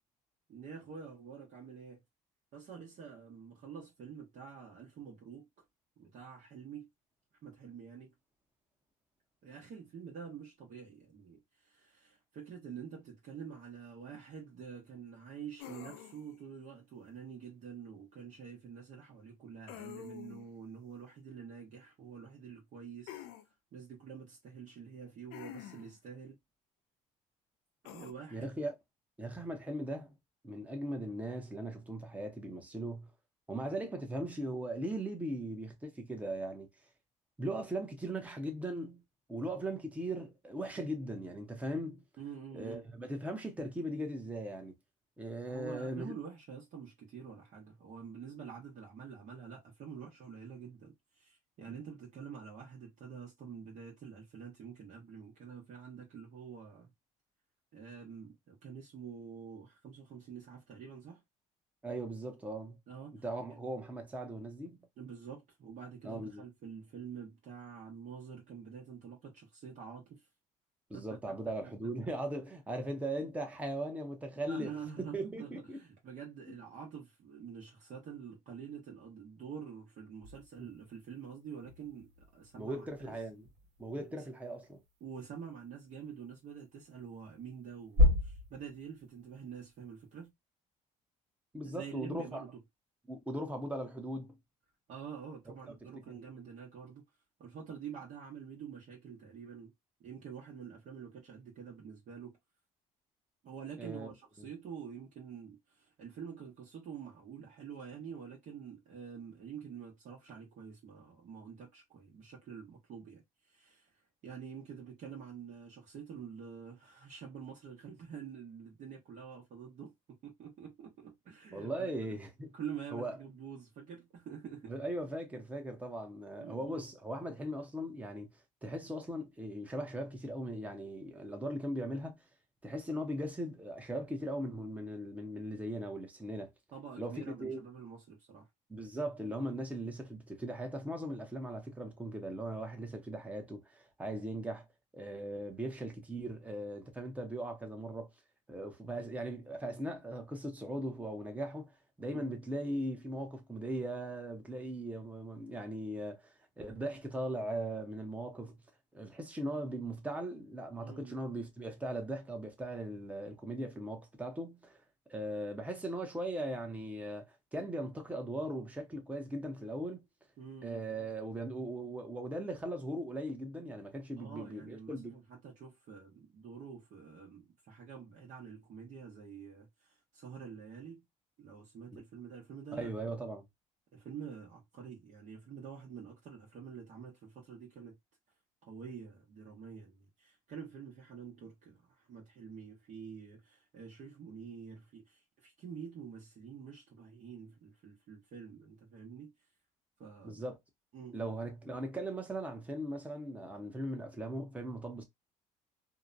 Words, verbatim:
يا اخويا، اخبارك عامل ايه؟ اصلا لسه مخلص فيلم بتاع الف مبروك بتاع حلمي، احمد حلمي يعني. يا اخي الفيلم ده مش طبيعي يعني. فكرة ان انت بتتكلم على واحد كان عايش لنفسه طول الوقت واناني جدا، وكان شايف الناس اللي حواليه كلها اقل منه، وان هو الوحيد اللي ناجح وهو الوحيد اللي كويس. الناس دي كلها ما تستاهلش اللي هي فيه، وهو بس اللي يستاهل. يا اخي، لواحد. يا اخي احمد حلمي ده من اجمد الناس اللي انا شفتهم في حياتي بيمثلوا. ومع ذلك ما تفهمش هو ليه ليه بي بيختفي كده يعني. له افلام كتير ناجحه جدا، وله افلام كتير وحشه جدا، يعني انت فاهم. م- م- م. آه ما تفهمش التركيبه دي جت ازاي يعني. هو آه افلامه بت- الوحشه يا اسطى مش كتير ولا حاجه، هو بالنسبه لعدد الاعمال اللي عملها، لا افلامه الوحشه قليله جدا. يعني انت بتتكلم على واحد ابتدى يا اسطى من بدايه الالفينات، يمكن قبل من كده. في عندك اللي هو آم، كان اسمه خمسة وخمسين اسعاف تقريبا، صح؟ ايوه بالظبط اه. اه. انت هو هو محمد سعد والناس دي. بالظبط. وبعد كده اه دخل بالظبط. في الفيلم بتاع الناظر، كان بدايه انطلاقه شخصيه عاطف. ده بالظبط فاكر عبود على الحدود فاكر عاطف، عارف انت انت حيوان يا متخلف. بجد العاطف من الشخصيات القليلة الأد- الدور في المسلسل، في الفيلم قصدي، ولكن سمع موجود مع كتير في الناس. الحياه، موجوده كتير في وس- الحياه اصلا. وسمع مع الناس جامد، والناس بدأت تسأل هو مين ده، وبدأت يلفت انتباه الناس. فاهم الفكرة؟ زي بالظبط. ودوره الليمبي في برضو. ودوره في عبود على الحدود. اه اه لو طبعا لو دوره كان تفتكر. جامد هناك برضو. الفترة دي بعدها عمل ميدو مشاكل تقريبا، يمكن واحد من الأفلام اللي ما كانتش قد كده بالنسبة له. هو لكن هو آه، شخصيته يمكن الفيلم كان قصته معقولة حلوة يعني، ولكن آم، يمكن ما اتصرفش عليه كويس، ما ما انتجش كويس بالشكل المطلوب يعني. يعني يمكن ده بيتكلم عن شخصية ال- الشاب المصري الغلبان اللي الدنيا كلها واقفة ضده. والله. كل ما يعمل حاجة هو تبوظ، فاكر؟ ايوه فاكر فاكر طبعا. هو م- بص، هو احمد حلمي اصلا يعني تحسه اصلا شبه شباب كتير قوي، يعني الادوار اللي كان بيعملها تحس ان هو بيجسد شباب كتير قوي من من من من اللي زينا واللي في سننا. طبقة اللي هو كبيرة فكره من ايه؟ شباب المصري بصراحة. بالظبط، اللي هم الناس اللي لسه بتبتدي حياتها. في معظم الافلام على فكره بتكون كده، اللي هو واحد لسه بيبتدي حياته، عايز ينجح، آه، بيفشل كتير، آه، انت فاهم، انت بيقع كذا مره. آه، ف- يعني في اثناء قصه صعوده او نجاحه دايما م- بتلاقي في مواقف كوميديه، بتلاقي آه، يعني آه، ضحك طالع آه، من المواقف. ما بتحسش ان هو بيبقى مفتعل، لا ما اعتقدش ان م- هو بيفت- بيفتعل الضحك او بيفتعل ال- الكوميديا في المواقف بتاعته. آه، بحس ان هو شويه يعني آه، كان بينتقي ادواره بشكل كويس جدا في الاول. م- م- آه، وبين- و- و- وده اللي خلى ظهوره قليل جدا، يعني ما كانش بي بي اه بي يعني بيدخل بي مثلا حتى تشوف دوره في في حاجة بعيدة عن الكوميديا، زي سهر الليالي. لو سمعت الفيلم ده، الفيلم ده ايوه ايوه طبعا. فيلم عبقري يعني. الفيلم ده واحد من أكتر الأفلام اللي اتعملت في الفترة دي، كانت قوية دراميا يعني. كان الفيلم فيه حنان ترك، أحمد حلمي، في شريف منير، في في كمية ممثلين مش طبيعيين في في في الفيلم. أنت فاهمني؟ ف بالظبط. م- لو م- هنك... لو هنتكلم مثلا عن فيلم، مثلا عن فيلم من افلامه، فيلم مطب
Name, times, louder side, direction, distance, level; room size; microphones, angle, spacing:
voice 1, 0.5-2.0 2.5-5.5 6.0-6.9 7.4-8.1 9.4-23.2 23.7-26.4 27.8-28.5 40.8-40.9 42.2-42.9 45.5-56.9 57.7-61.2 62.9-63.2 63.5-63.6 65.0-70.3 70.9-71.1 74.5-83.2 84.0-84.1 85.0-90.3 91.6-92.6 94.9-97.0 97.4-99.7 100.0-102.4 103.4-119.9 120.2-121.9 122.5-124.8 126.4-126.8 136.7-138.5 152.1-152.3 160.8-161.2 170.4-170.8 174.2-181.0 181.4-182.9 183.9-188.0 188.6-199.3 200.0-200.4 200.9-201.3, right 7 dB, 60° right, 1.0 m, -47 dB
sound 1, 15.6-16.4 19.7-20.5 23.1-23.4 25.3-26.0 27.8-28.1, left 11 dB, 90° left, 0.4 m, -47 dB
voice 2, 28.3-28.7 29.2-30.1 30.4-33.1 33.5-36.7 37.4-39.0 39.3-42.0 42.5-44.7 45.2-46.1 61.8-62.8 63.2-64.8 66.0-66.4 70.9-74.7 75.0-75.8 80.6-80.7 82.5-83.5 83.8-84.8 91.5-92.4 93.1-94.4 95.7-95.8 103.8-104.1 121.5-122.5 122.9-123.2 124.7-128.3 128.6-132.2 132.6-136.5 137.0-137.6 138.7-144.7 144.9-148.1 148.5-151.7 152.0-158.6 158.9-164.8 165.1-170.0 170.6-175.2 181.9-182.0 182.7-183.4 200.2-200.6 201.1-205.0, right 1 dB, 10° right, 0.8 m, -39 dB
sound 2, 80.2-90.3, left 2 dB, 85° right, 1.1 m, -36 dB
2.8 x 2.1 x 2.5 m
cardioid pair, 100°, 14 cm